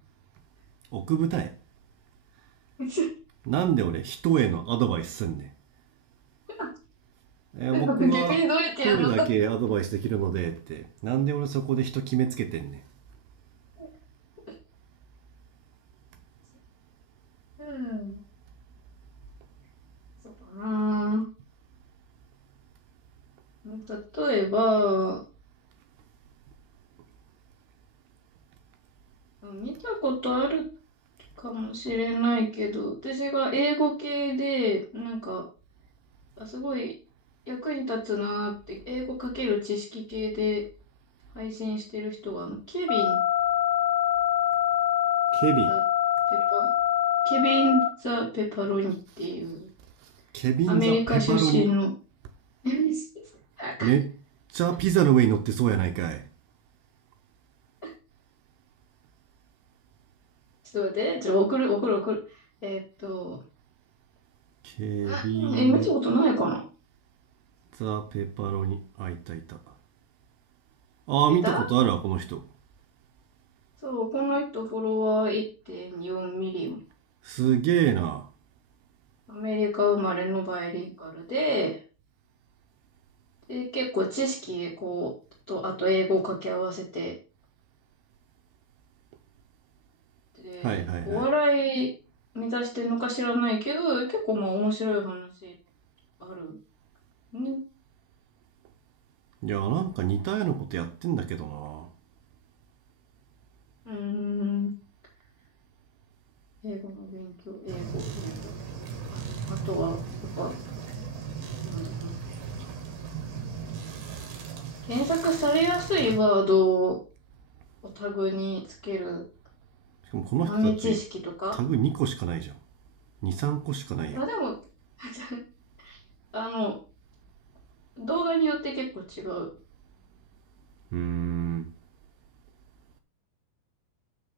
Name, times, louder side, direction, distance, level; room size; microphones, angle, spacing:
voice 1, 0.9-1.5 3.4-5.5 7.5-8.4 8.8-12.8 45.3-45.8 49.1-49.2 50.0-51.7 53.8-54.1 54.5-56.3 64.6-65.9 67.7-69.6 71.1-72.4 77.2-78.3 90.6-91.3 99.4-101.9 120.1-121.0 121.5-122.6 123.2-124.3 130.9-131.7, right 10 dB, 80° right, 2.5 m, -26 dB
voice 2, 7.7-9.2 13.8-13.9 17.6-18.2 20.4-21.2 23.6-25.2 29.4-30.6 31.4-35.4 36.4-36.9 37.5-40.6 41.3-43.2 45.7-45.8 46.3-46.7 47.2-49.7 50.7-51.9 52.6-53.0 53.6-53.9 57.8-57.9 60.7-62.2 62.6-63.4 65.0-66.6 71.4-71.7 73.8-76.8 79.3-81.8 83.5-85.1 85.5-87.1 90.4-91.9 92.3-95.5 96.2-96.6 97.3-97.6 103.8-104.7 106.6-108.3 109.1-110.0 110.3-110.5 111.6-112.2 114.9-116.9 117.9-119.2 120.5-121.6 124.1-124.5 125.0-125.4 125.8-126.0 126.3-126.7 128.0-129.5, equal, 40° left, 1.3 m, -27 dB
sound 1, 42.9-47.9, left 11 dB, 75° left, 2.1 m, -24 dB
sound 2, 107.7-116.2, right 6 dB, 65° right, 3.0 m, -36 dB
7.7 x 6.3 x 5.5 m
omnidirectional pair, 5.2 m